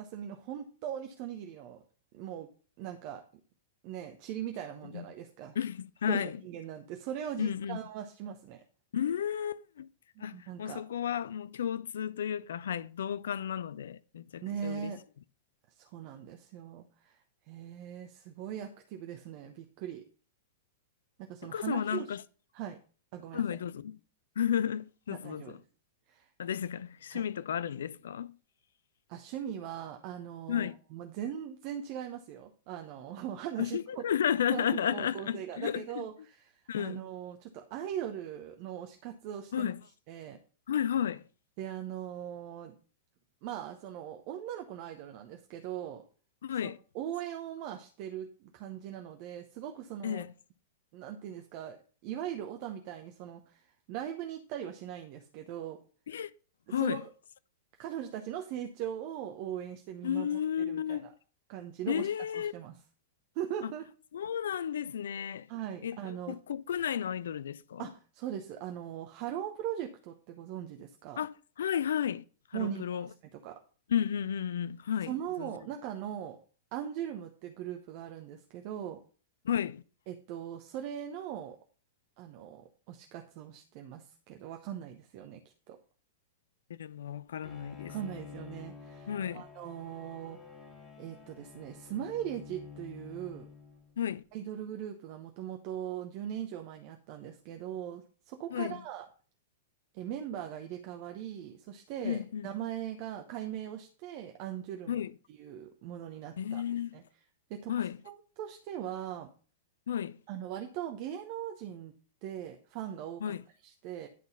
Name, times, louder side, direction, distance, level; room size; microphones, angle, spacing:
voice 1, 0.0-1.8 2.1-2.5 2.8-3.2 3.8-5.6 6.1-8.6 10.2-10.8 14.4-15.0 15.8-17.2 17.5-20.0 21.2-22.1 22.5-22.8 23.1-23.4 25.2-25.6 26.1-26.3 27.1-27.2 29.1-34.0 34.5-39.7 40.1-40.4 41.6-42.8 43.4-46.0 46.6-50.2 50.9-51.8 52.0-53.6 53.9-55.8 56.8-57.0 57.8-60.3 60.6-61.1 61.5-62.7 63.3-63.8 65.5-66.4 67.8-71.2 72.5-73.1 73.3-73.6 75.1-76.4 76.7-79.0 80.1-81.6 82.2-85.4 85.7-85.8 87.9-90.4 91.0-93.5 94.3-99.1 99.9-105.0 105.3-106.6 106.9-107.0 107.5-107.7 108.1-109.3 110.3-111.9 112.2-113.3 113.6-114.1, right 10 dB, 40° right, 0.8 m, -40 dB
voice 2, 5.6-6.4 7.4-7.8 8.9-9.9 10.2-14.9 21.4-22.2 23.3-24.0 24.4-25.6 26.4-28.3 30.5-30.8 33.6-36.0 36.7-37.0 39.5-39.8 40.7-41.2 46.4-46.8 50.0-50.3 56.1-56.3 56.7-57.0 60.0-61.1 61.9-62.5 63.6-63.7 64.1-65.5 65.8-67.9 71.2-72.2 72.5-73.1 73.9-75.1 75.4-75.5 79.4-79.8 86.7-88.0 89.1-89.4 94.0-94.2 98.5-98.8 102.0-102.5 104.9-105.1 106.4-106.9 107.7-108.0 109.9-110.2 113.2-113.4, left 9 dB, 60° left, 0.4 m, -33 dB
Bowed string instrument, 87.4-94.1, left 5 dB, 15° left, 2.4 m, -50 dB
11.0 x 4.0 x 5.3 m
figure-of-eight pair, 100°, 0 cm